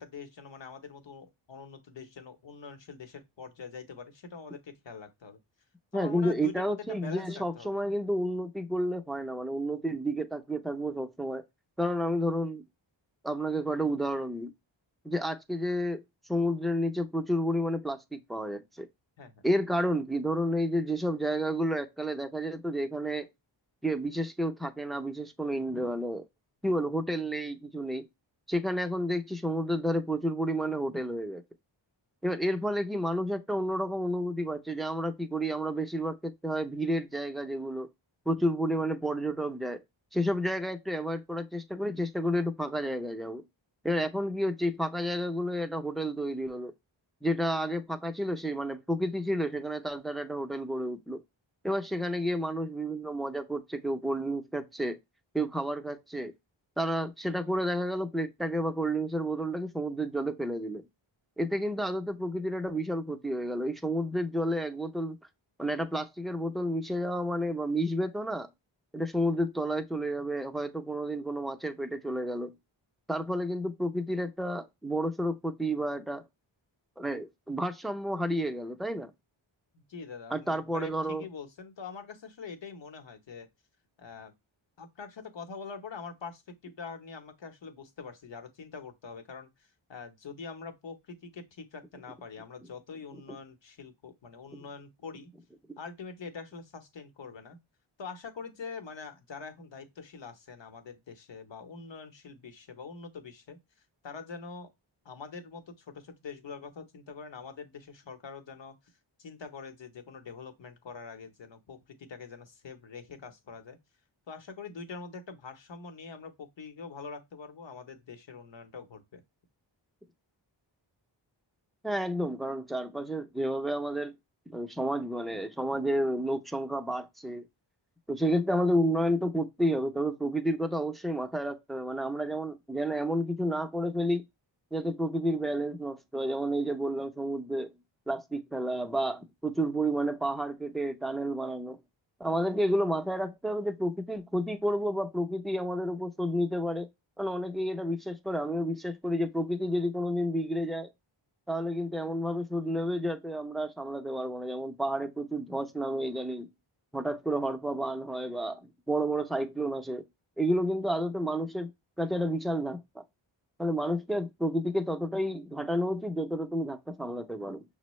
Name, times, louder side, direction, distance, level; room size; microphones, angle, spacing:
voice 1, 0.0-5.4 5.9-7.8 19.2-19.4 79.7-83.5 84.0-84.3 84.8-95.3 95.8-97.6 98.0-103.6 104.0-104.7 105.0-108.7 109.2-113.8 114.3-119.2, left 5 dB, 65° left, 0.9 m, -44 dB
voice 2, 5.9-11.5 11.8-12.6 13.2-14.5 15.0-16.0 16.3-18.9 19.4-23.3 23.8-26.2 26.6-28.1 28.5-31.4 32.2-37.9 38.3-39.8 40.1-43.4 43.8-46.7 47.2-51.2 51.6-55.0 55.3-56.3 56.8-60.8 61.4-65.2 65.6-68.5 68.9-72.5 73.1-76.2 77.0-79.1 80.3-81.2 94.5-94.6 121.8-124.1 124.5-127.4 128.1-134.2 134.7-137.7 138.1-141.8 142.2-146.9 147.2-150.9 151.5-156.5 156.9-160.0 160.4-161.7 162.0-163.0 163.6-167.6, equal, ahead, 0.4 m, -30 dB
6.0 x 2.1 x 3.0 m
wide cardioid pair, 55°, 49 cm